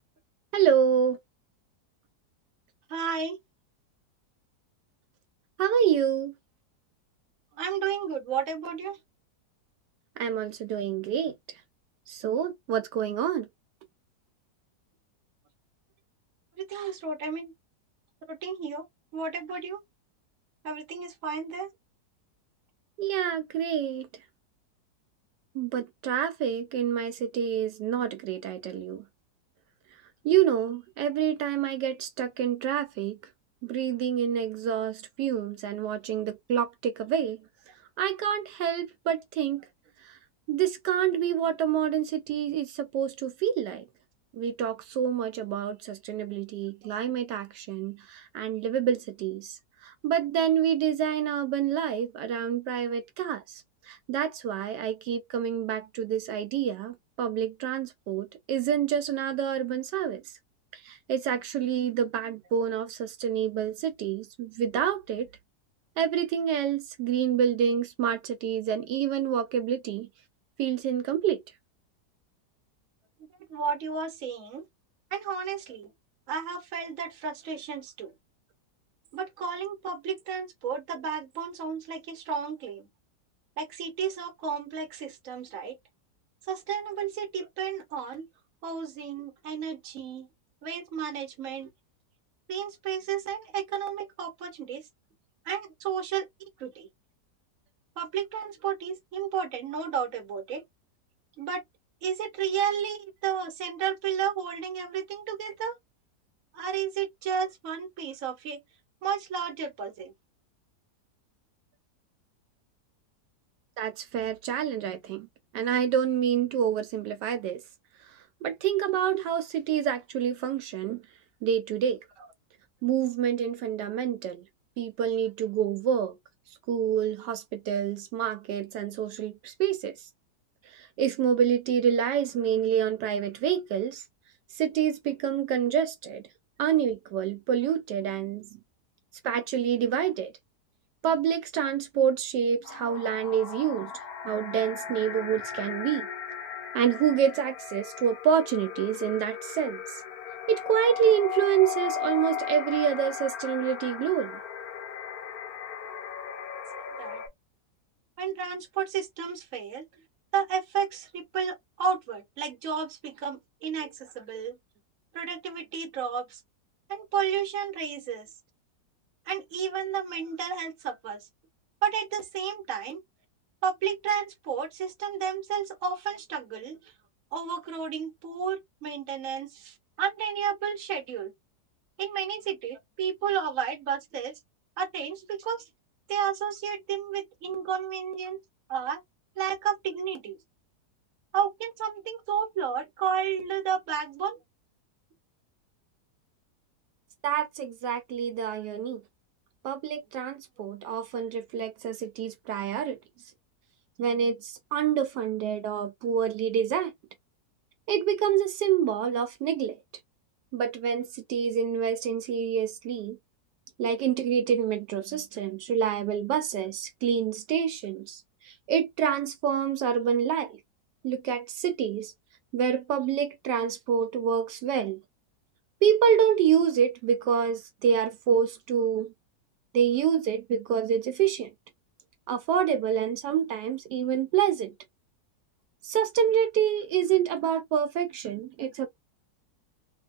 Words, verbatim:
Hello, Hi, how are you? I'm doing good. What about you? I'm also doing great. So, what's going on? Everything is rot. I mean, routine here. What about you? Everything is fine there? Yeah, great. But traffic in my city is not great, I tell you. You know, every time I get stuck in traffic, breathing in exhaust fumes and watching the clock tick away, I can't help but think this can't be what a modern city is supposed to feel like. We talk so much about sustainability, climate action, and livable cities. But then we design urban life around private cars. That's why I keep coming back to this idea public transport isn't just another urban service. It's actually the backbone of sustainable cities. Without it, everything else, green buildings, smart cities, and even walkability, feels incomplete. Get what you are saying. And honestly, I have felt that frustrations too. But calling public transport the backbone sounds like a strong claim. Like cities are complex systems, right? Sustainability depend on housing, energy, waste management, green spaces, and economic opportunities and social equity. Public transport is important, no doubt about it. But is it really the central pillar holding everything together? Or is it just one piece of a much larger puzzle? That's fair challenge, I think. And I don't mean to oversimplify this. But think about how cities actually function day to day. Movement is fundamental. People need to go work, school, hospitals, markets, and social spaces. If mobility relies mainly on private vehicles, cities become congested, unequal, polluted, and spatially divided. Public transport shapes how land is used, how dense neighborhoods can be, and who gets access to opportunities in that sense. It quietly influences almost every other sustainability goal. That when transport systems fail, the effects ripple outward, like jobs become inaccessible, productivity drops, and pollution rises, and even the mental health suffers. But at the same time, public transport systems themselves often struggle, overcrowding, poor maintenance, unreliable schedule. In many cities, people avoid buses or trains because they associate them with inconvenience or lack of dignity. How can something so flawed called the backbone? That's exactly the irony. Public transport often reflects a city's priorities. When it's underfunded or poorly designed, it becomes a symbol of neglect. But when cities invest in seriously, like integrated metro systems, reliable buses, clean stations, it transforms urban life. Look at cities where public transport works well. People don't use it because they are forced to, they use it because it's efficient, affordable, and sometimes even pleasant. Sustainability isn't about perfection, it's a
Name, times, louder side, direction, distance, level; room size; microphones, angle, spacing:
voice 1, 0.5-1.2 5.6-6.3 10.2-11.3 12.1-13.5 23.0-24.1 25.5-29.0 30.2-33.2 33.6-37.4 38.0-39.6 40.0-40.2 40.5-43.8 44.3-49.6 49.8-53.6 53.9-60.2 60.7-65.3 66.0-70.1 70.6-71.4 113.8-115.3 115.5-117.6 118.4-121.0 121.4-122.0 122.8-124.4 124.8-126.1 126.7-129.9 130.7-134.0 134.5-136.2 136.6-138.5 139.2-140.3 141.0-143.9 144.2-146.1 146.7-149.8 150.5-154.4 197.2-199.0 199.6-203.0 204.0-206.9 207.9-209.8 210.5-213.2 213.8-220.6 221.0-222.1 222.5-225.0 225.8-229.1 229.7-231.5 232.3-234.7 235.8-238.9, right 9 dB, 80° right, 1.2 m, -27 dB
voice 2, 2.9-3.4 7.5-9.0 16.6-17.5 18.3-18.9 19.1-19.8 20.6-21.7 73.5-74.6 75.1-75.9 76.3-78.1 79.1-82.9 83.6-85.8 86.5-88.3 88.6-90.3 90.6-91.7 92.5-94.9 95.5-96.3 96.6-96.9 98.0-100.6 101.4-101.6 102.0-105.8 106.5-108.6 109.0-110.1 157.0-157.2 158.2-159.9 160.3-164.6 165.1-166.4 166.9-168.3 169.3-171.3 171.8-173.0 173.6-176.9 177.3-181.3 182.0-184.4 184.8-185.6 186.1-188.4 188.7-189.0 189.4-190.4 191.3-194.4, right 7 dB, 60° right, 1.1 m, -32 dB
sound 1, 142.6-157.3, left 8 dB, 65° left, 1.1 m, -37 dB
2.7 x 2.6 x 2.4 m
omnidirectional pair, 1.8 m